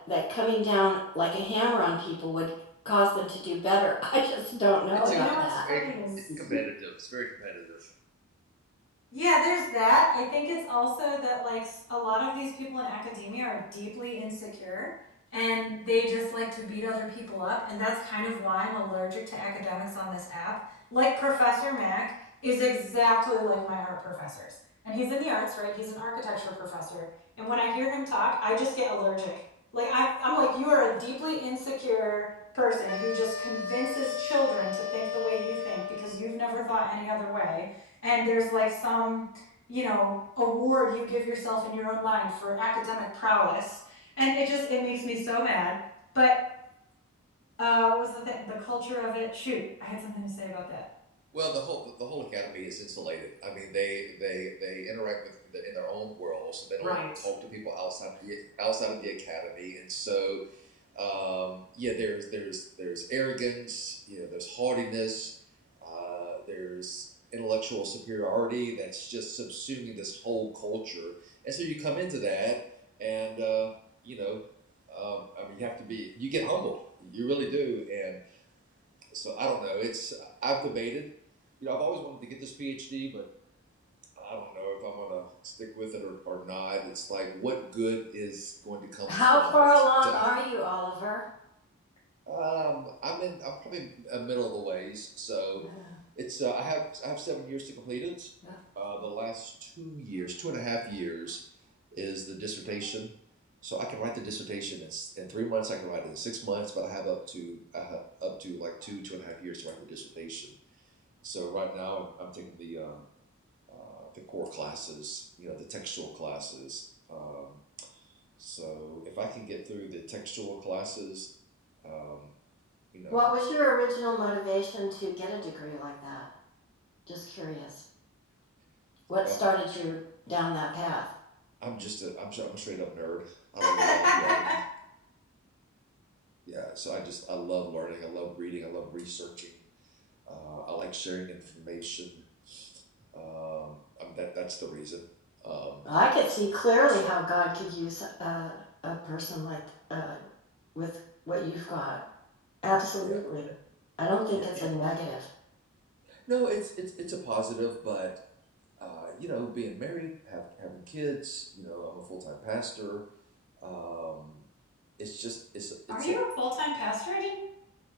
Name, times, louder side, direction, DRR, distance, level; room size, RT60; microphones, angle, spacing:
voice 1, 0.1-2.5 2.9-5.6 6.3-6.6 89.1-91.2 95.8-96.0 98.4-98.5 123.1-126.2 127.1-127.7 129.1-130.0 130.3-131.0 145.9-149.6 149.9-150.2 150.8-150.9 151.3-152.0 152.6-153.5 154.0-155.3, equal, 25° left, -5 dB, 0.4 m, -27 dB
voice 2, 4.9-6.1 9.1-14.9 15.3-20.5 20.9-22.0 22.4-24.5 24.8-27.0 27.4-29.3 29.7-32.3 32.5-37.7 38.0-39.2 39.7-45.8 46.1-46.4 47.6-50.8 56.8-57.1 133.6-134.6 165.9-167.4, left 2 dB, 65° left, -6 dB, 1.1 m, -28 dB
voice 3, 6.4-7.9 51.3-60.7 60.9-65.3 65.8-67.1 67.3-72.6 73.0-73.7 74.0-74.4 74.9-76.7 77.0-78.2 79.1-81.1 81.6-83.2 84.2-89.7 90.0-90.2 92.3-95.6 96.2-98.3 98.8-101.4 101.9-103.1 103.6-110.5 111.2-113.0 113.7-116.8 117.1-117.6 118.4-121.3 121.8-122.3 122.9-123.2 129.2-129.4 131.6-134.5 136.5-139.7 140.3-142.8 143.1-145.0 145.4-145.8 146.9-147.1 153.0-153.2 154.3-154.5 156.1-158.1 158.8-163.0 163.6-164.4 165.0-166.1, right 4 dB, 40° right, 1 dB, 0.4 m, -35 dB
sound 1, 32.9-36.4, left 8 dB, 90° left, 0.6 m, -34 dB
2.2 x 2.1 x 2.9 m, 0.74 s
head